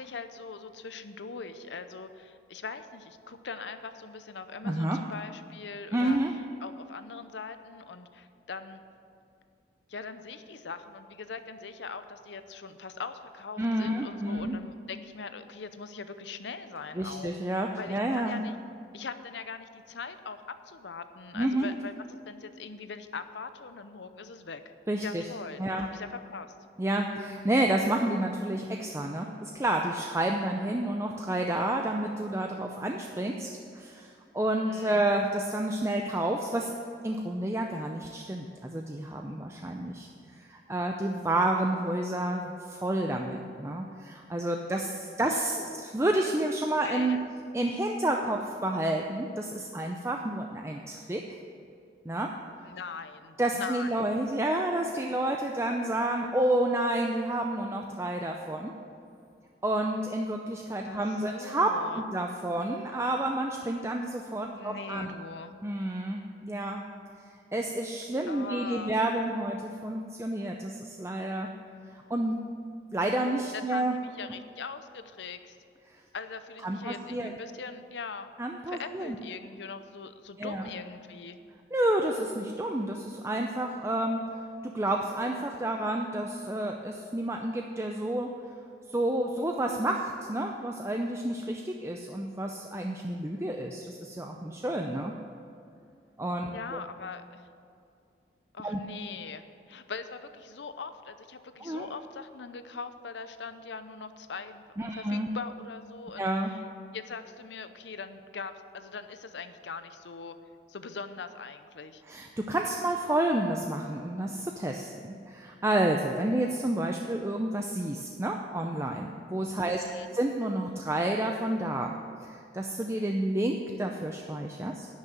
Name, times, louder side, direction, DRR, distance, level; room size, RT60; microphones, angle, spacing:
voice 1, 0.0-6.2 6.6-8.8 9.9-17.3 17.8-18.5 18.9-21.9 22.3-24.6 25.0-26.5 34.7-35.1 44.7-44.9 45.2-45.9 46.8-47.2 52.6-54.1 60.9-62.1 64.5-65.5 68.3-68.9 73.5-75.5 76.1-78.3 78.7-81.4 96.4-97.4 98.5-106.6 106.9-110.4 110.7-112.0 119.6-120.1, left 4 dB, 80° left, 10 dB, 0.7 m, -41 dB
voice 2, 4.6-5.0 5.9-6.3 13.6-14.6 17.0-18.4 21.3-21.7 24.9-25.3 25.6-25.9 26.8-36.7 37.0-45.6 45.8-47.2 47.5-51.2 52.0-52.3 53.4-58.7 59.6-61.7 62.0-65.1 65.6-66.8 67.5-71.5 71.9-72.3 72.9-74.0 76.6-77.3 78.4-79.2 80.4-80.7 81.7-84.3 84.6-88.3 88.9-95.1 96.2-96.8 98.6-98.8 101.6-101.9 104.8-105.3 106.2-106.5 112.1-119.8 120.1-121.9 122.2-124.9, right 1 dB, 15° right, 2 dB, 0.5 m, -30 dB
10.5 x 6.4 x 8.9 m, 2.5 s
head